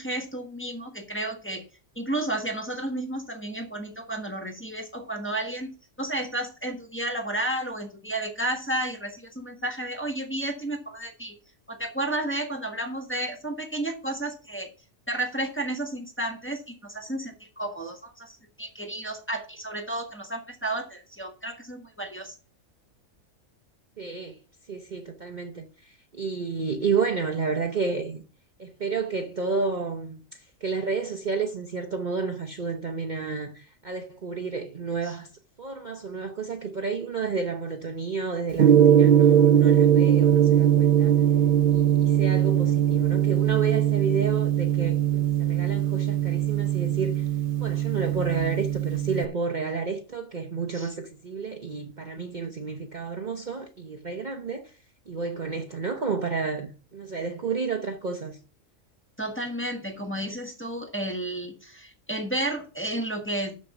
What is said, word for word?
gesto, un mimo, que creo que incluso hacia nosotros mismos también es bonito cuando lo recibes, o cuando alguien, no sé, estás en tu día laboral o en tu día de casa y recibes un mensaje de, oye, vi esto y me acordé de ti, o te acuerdas de cuando hablamos de, son pequeñas cosas que te refrescan esos instantes y nos hacen sentir cómodos, ¿no? Nos hacen sentir queridos y sobre todo que nos han prestado atención. Creo que eso es muy valioso. Sí, sí, sí, totalmente. Y, y bueno, la verdad que espero que todo, que las redes sociales en cierto modo nos ayuden también a, a descubrir nuevas formas o nuevas cosas que por ahí uno desde la monotonía o desde la rutina no, no las ve o no se da cuenta, y, y sea algo positivo, ¿no? Que uno vea ese video de que se regalan joyas carísimas y decir, bueno, yo no le puedo regalar esto, pero sí le puedo regalar esto, que es mucho más accesible y para mí tiene un significado hermoso y re grande, y voy con esto, ¿no? Como para, no sé, descubrir otras cosas. Totalmente, como dices tú, el, el ver en lo que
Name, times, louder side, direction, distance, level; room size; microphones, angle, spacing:
voice 1, 0.0-1.6 1.9-5.7 6.0-11.4 11.7-14.7 15.1-22.3 35.0-35.1 50.7-50.9 59.2-63.6, right 1 dB, 10° left, 1.4 m, -32 dB
voice 2, 24.0-24.4 24.7-28.2 28.6-35.3 35.6-41.2 41.7-47.3 47.6-54.8 55.1-58.4, right 4 dB, 40° right, 0.9 m, -31 dB
Gong, 38.6-49.2, right 10 dB, 55° right, 0.5 m, -20 dB
6.7 x 6.6 x 7.0 m
omnidirectional pair, 1.4 m